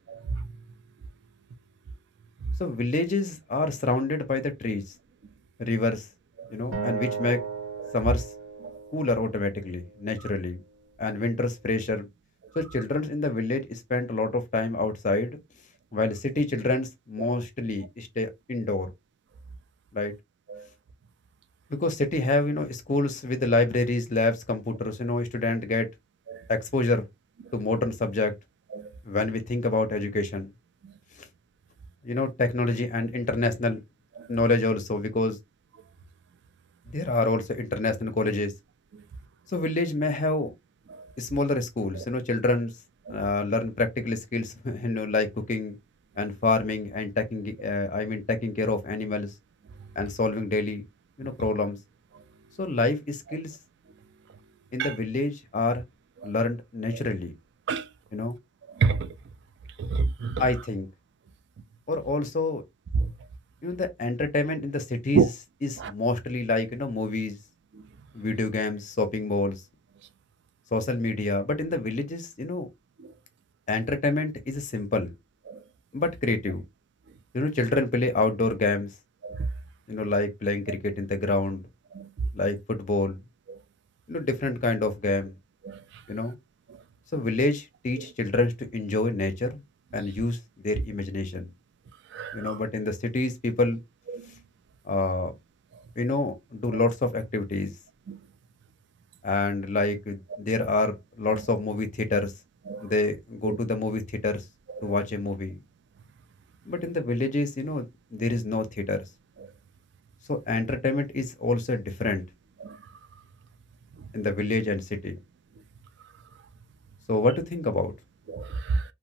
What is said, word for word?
So villages are surrounded by the trees, rivers, you know, and which make summers cooler automatically, naturally, and winters fresher. So children in the village spend a lot of time outside, while city children mostly stay indoor, right? Because city have you know schools with libraries, labs, computers. You know, student get exposure to modern subject. When we think about education, you know, technology and international knowledge also, because there are also international colleges. So village may have smaller schools. You know, children uh, learn practical skills. You know, like cooking and farming and taking uh, I mean taking care of animals and solving daily you know problems. So life skills in the village are learned naturally. You know, I think, or also you know the entertainment in the cities is mostly like you know movies, video games, shopping malls, social media. But in the villages, you know, entertainment is simple but creative. You know, children play outdoor games, you know, like playing cricket in the ground, like football, you know, different kind of game, you know. So village teach children to enjoy nature and use their imagination, you know. But in the cities, people, uh, you know, do lots of activities, and like there are lots of movie theaters. They go to the movie theaters to watch a movie. But in the villages, you know, there is no theaters. So entertainment is also different in the village and city. So what do you think about?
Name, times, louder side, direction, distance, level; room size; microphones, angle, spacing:
voice 1, 2.6-4.8 5.6-6.0 6.5-7.4 7.9-8.3 8.9-10.6 11.0-12.1 12.6-15.4 15.9-18.9 19.9-20.1 21.7-25.9 26.5-27.1 27.5-28.3 29.0-30.5 31.2-31.3 32.0-33.8 34.3-35.4 36.9-38.5 39.5-40.5 41.2-42.7 43.1-45.8 46.2-49.3 50.0-50.8 51.2-51.8 52.6-53.6 54.7-55.8 56.2-57.3 58.1-58.4 60.4-60.9 61.9-62.6 63.6-65.3 65.6-67.4 68.1-69.6 70.7-72.7 73.7-75.1 75.9-76.6 77.3-78.9 79.9-81.6 82.3-83.2 84.1-85.4 86.1-86.4 87.1-89.6 89.9-91.5 92.3-93.8 94.8-95.3 96.0-97.7 99.2-102.3 102.8-104.4 104.8-105.6 106.7-107.9 108.1-109.0 110.3-112.2 114.1-115.1 117.1-117.9, left 2 dB, 40° left, 0.5 m, -27 dB
Acoustic guitar, 6.7-10.0, right 5 dB, 80° right, 1.0 m, -35 dB
voice 2, 58.8-59.1 59.8-60.4 62.9-63.1 65.1-65.3 65.8-65.9 75.5-75.6 79.2-79.5 81.9-82.1 85.6-85.8 88.0-88.1 92.1-92.6 94.1-94.3 98.1-98.2 101.3-101.4 102.7-102.9 103.5-103.6 104.7-104.9 112.6-112.8 118.3-118.8, right 5 dB, 55° right, 0.3 m, -28 dB
2.9 x 2.1 x 2.7 m
head